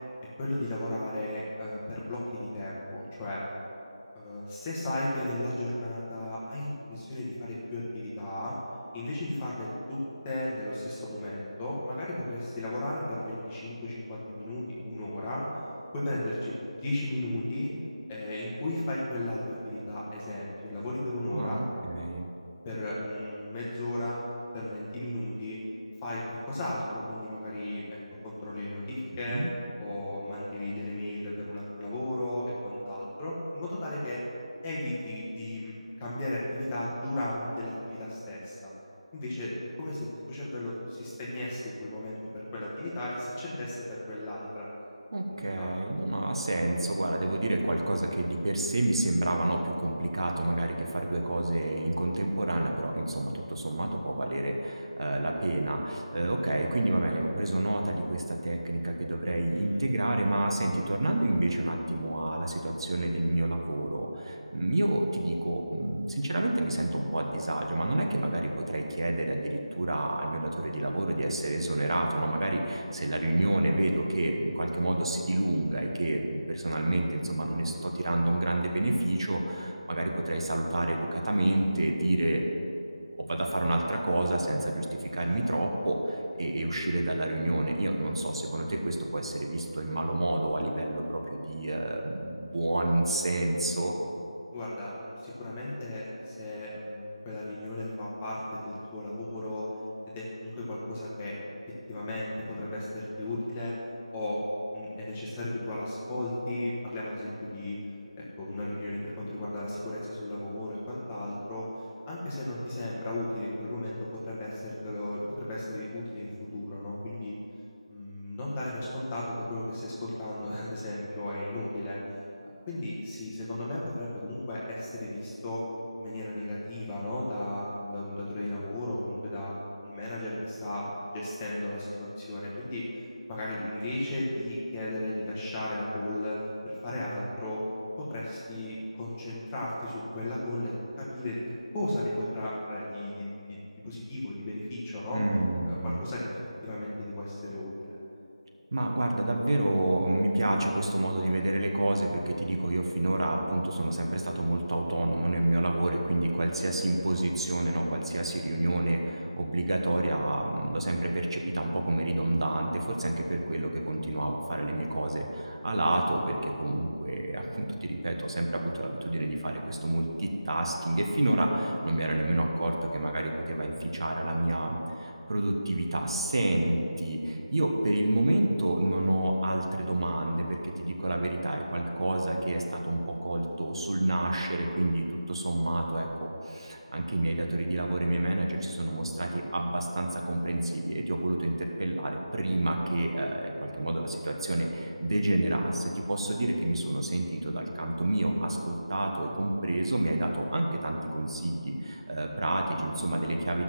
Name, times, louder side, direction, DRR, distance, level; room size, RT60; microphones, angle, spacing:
voice 1, 0.4-3.4 4.1-8.5 8.9-15.4 15.9-17.7 18.1-21.6 22.6-24.2 24.5-25.6 26.0-28.0 28.2-29.4 29.8-34.2 34.6-35.7 36.0-38.7 39.1-44.7 45.3-45.7 59.5-59.6 85.2-85.4 94.5-99.7 100.0-101.4 101.9-103.7 104.1-104.4 104.7-107.8 108.4-111.6 112.1-117.3 117.9-122.0 122.7-125.6 126.0-129.5 129.8-133.0 133.3-136.4 136.6-137.6 138.0-141.4 141.7-145.2 145.7-146.4 146.6-147.9, left 1 dB, 10° left, -7 dB, 1.2 m, -35 dB
voice 2, 21.3-22.3 29.3-29.5 45.1-82.4 83.3-94.0 145.1-146.0 148.7-203.6, right 1 dB, 45° right, 1 dB, 1.2 m, -29 dB
13.0 x 6.1 x 6.1 m, 2.7 s
figure-of-eight pair, 175°, 3 cm